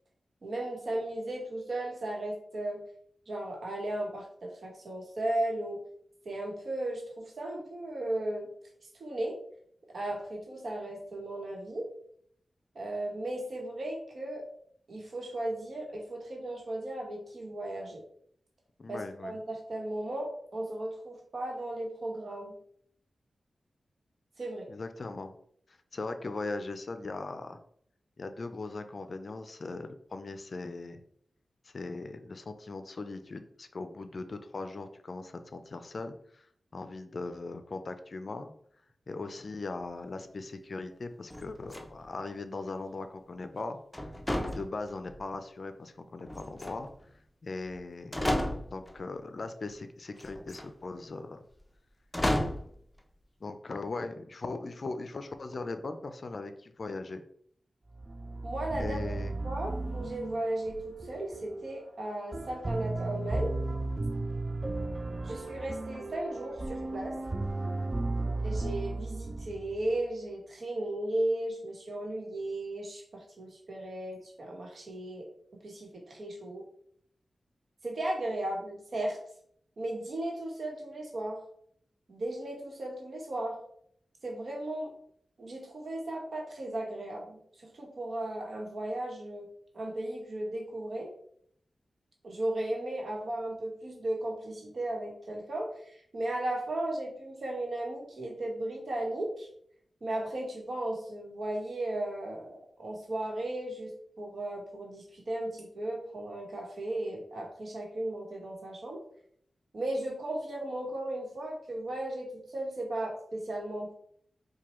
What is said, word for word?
Même s'amuser tout seul, ça reste euh, genre aller à un parc d'attractions seul ou c'est un peu, je trouve ça un peu euh, tristouné. Après tout, ça reste mon avis. Euh, mais c'est vrai que il faut choisir, il faut très bien choisir avec qui vous voyagez. Parce Ouais, qu'à ouais. un certain moment, on ne se retrouve pas dans les programmes. C'est vrai. Exactement. C'est vrai que voyager seul, il y a, il y a deux gros inconvénients. C'est- Le premier, c'est, c'est le sentiment de solitude, parce qu'au bout de deux, trois jours, tu commences à te sentir seul, envie de contact humain. Et aussi, il y a l'aspect sécurité, parce que euh, arriver dans un endroit qu'on connaît pas, de base, on n'est pas rassuré parce qu'on connaît pas l'endroit. Et donc, euh, l'aspect sé- sécurité se pose. euh, donc, euh, ouais, il faut, il faut, il faut choisir les bonnes personnes avec qui voyager. Moi, la dernière Et fois où j'ai voyagé toute seule, c'était à Saltanat Oman. Je suis restée cinq jours sur place. J'ai visité, j'ai traîné, je me suis ennuyée, je suis partie au supérette, supermarché. En plus, il fait très chaud. C'était agréable, certes, mais dîner tout seul tous les soirs, déjeuner tout seul tous les soirs, c'est vraiment, j'ai trouvé ça pas très agréable. Surtout pour euh, un voyage, euh, un pays que je découvrais. J'aurais aimé avoir un peu plus de complicité avec quelqu'un, mais à la fin, j'ai pu me faire une amie qui était britannique. Mais après, tu vois, on se voyait euh, en soirée juste pour, euh, pour discuter un petit peu, prendre un café et après chacune monter dans sa chambre. Mais je confirme encore une fois que voyager toute seule, c'est pas spécialement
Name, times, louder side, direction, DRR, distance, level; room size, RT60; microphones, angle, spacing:
voice 1, 0.4-2.8 3.3-5.8 6.2-8.5 9.0-9.4 9.9-11.9 12.7-14.4 14.9-18.0 18.9-22.6 24.4-24.7 58.4-59.2 59.4-63.5 65.2-67.1 68.4-75.3 75.6-76.7 77.8-79.2 79.8-81.4 82.1-83.6 84.2-84.9 85.4-89.5 89.7-91.1 92.2-99.5 100.0-103.9 104.2-109.0 109.7-113.9, right 1 dB, 65° right, 0 dB, 1.1 m, -35 dB
voice 2, 18.8-19.4 24.7-25.3 25.9-27.6 28.2-31.0 31.7-36.5 36.7-38.5 39.1-43.8 44.5-46.9 47.4-48.3 48.7-51.4 53.4-57.2 58.8-59.3, left 3 dB, 60° left, 9 dB, 0.4 m, -39 dB
sound 1, 41.3-42.2 43.9-45.2 46.3-47.0 47.7-47.8 48.1-48.9 50.2-50.7 52.1-52.8, left 1 dB, 15° left, 0.6 m, -32 dB
sound 2, 57.9-70.0, right 2 dB, 35° right, 0.3 m, -35 dB
4.4 x 2.2 x 3.0 m, 0.65 s
cardioid pair, 45°, 0 cm